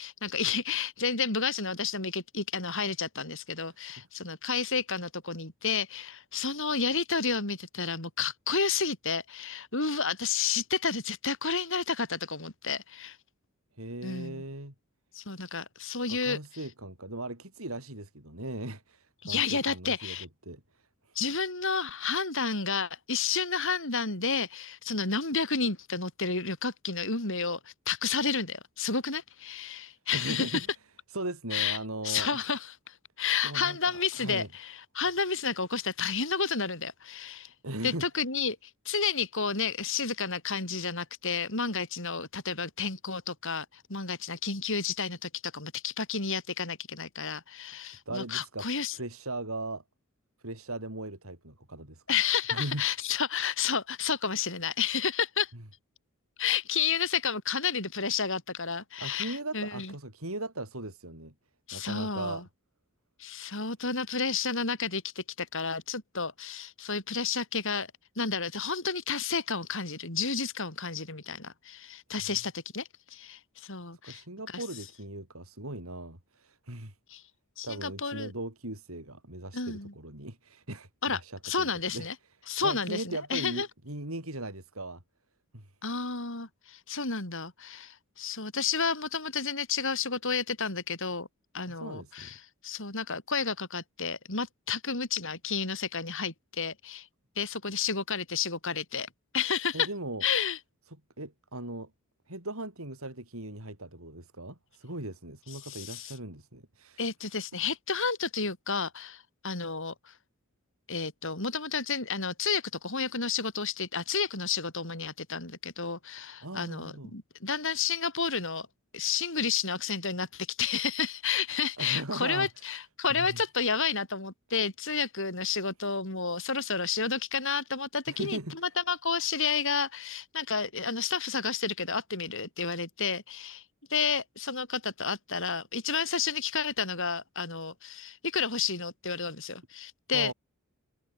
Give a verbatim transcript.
なんかい、全然部外者の私でもいけ、い、あの、入れちゃったんですけど、その改正官のとこにいて、そのやりとりを見てたらもうかっこよすぎて、うわ、私知ってたら絶対これになりたかったとか思って。へうん。え。そう、なんか、そうまあ、いう、管制官か。でもあれきついらしいですけどね。い管やいや、だっ制官のて、仕事って。自分の判断が、一瞬の判断で、その何百人と乗ってる旅客機の運命を託されるんだよ。すごくない？そうですね。あそう。の、もうなん判断か、ミスで、はい。判断ミスなんか起こしたら大変なことになるんだよ。で、特に常にこうね、静かな感じじゃなくて、万が一の、例えば天候とか、万が一な緊急事態の時とかもテキパキにやっていかなきゃいけないから、えっと、あもうかっれですか、こよす。プレッシャーが、プレッシャーで燃えるタイプの方ですか？そう、そう、そうかもしれない。うん。金融の世界もかなりのプレッシャーがあったから。あ、金融だっうたら、あ、そうん。そう、金融だったらそうですよね。なそかなか、う。相当なプレッシャーの中で生きてきたから、ちょっと、そういうプレッシャー系が、なんだろう、本当に達成感を感じる、充実感を感じるみたいな。達成した時ね。そう。そっか、シンガポールで金融か、すごいな。うん多シンガ分、うちのポール、同級生が目指してるとうん。ころに あいらっら、しゃったとそういうことで。なんですね。そまうあ、なんですね。金融ってやっぱりにに人気じゃないですか。うんああ、そうなんだ。そう、私はもともと全然違う仕事をやってたんだけど、ああ、そうなんでの、すね。そう、なんか声がかかって、全く無知な金融の世界に入って、で、そこでしごかれてしごかれて。え、でも、そ、え、あの、ヘッドハンティングされて金融に入ったってことですか？すごいですね。そんな方いらっしゃるんですね。えっとですね、ヘッドハントというか、あの、えっと、もともと全、あの、通訳とか翻訳の仕事をしていて、あ、通訳の仕事を主にやってたんだけど、ああ、あの、なるほど。だんだんシンガポールのシングリッシュのアクセントになってきてこれは、あこれはちょっとやばいなと思って、通訳の仕事をもうそろそろ潮時かなと思った時に、たまたまこう知り合いが、なんか、あの、スタッフ探してるけど会ってみるって言われて、で、その方と会ったら、一番最初に聞かれたのが、あの、いくら欲しいのって言われたんですよ。あ、で、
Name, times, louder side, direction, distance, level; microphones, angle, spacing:
voice 1, 0.0-13.2 14.0-14.4 15.1-16.4 19.2-20.3 21.2-30.7 31.5-31.8 32.0-37.5 37.8-49.0 52.1-55.5 56.4-59.9 61.7-62.4 63.2-67.9 68.2-74.6 77.1-77.2 77.6-78.3 79.5-79.9 81.0-82.2 82.5-83.7 85.8-91.3 91.5-97.1 97.4-99.1 99.3-99.9 100.2-100.6 105.5-106.2 107.0-110.1 110.9-118.7 118.9-133.6 133.9-140.3, left 5 dB, 65° left, 7.0 m, -31 dB
voice 2, 13.8-14.7 16.1-21.2 30.1-30.7 31.1-32.4 33.4-34.5 37.6-38.0 48.1-48.6 48.9-49.8 50.4-52.0 52.5-52.8 59.0-61.3 61.7-62.4 74.0-76.9 77.6-82.1 82.6-85.0 85.5-85.7 91.7-92.3 99.7-100.2 101.2-101.9 102.3-107.0 116.4-117.1 121.8-122.5 123.1-123.4 128.1-128.6 140.1-140.3, right 2 dB, 75° right, 7.7 m, -38 dB
head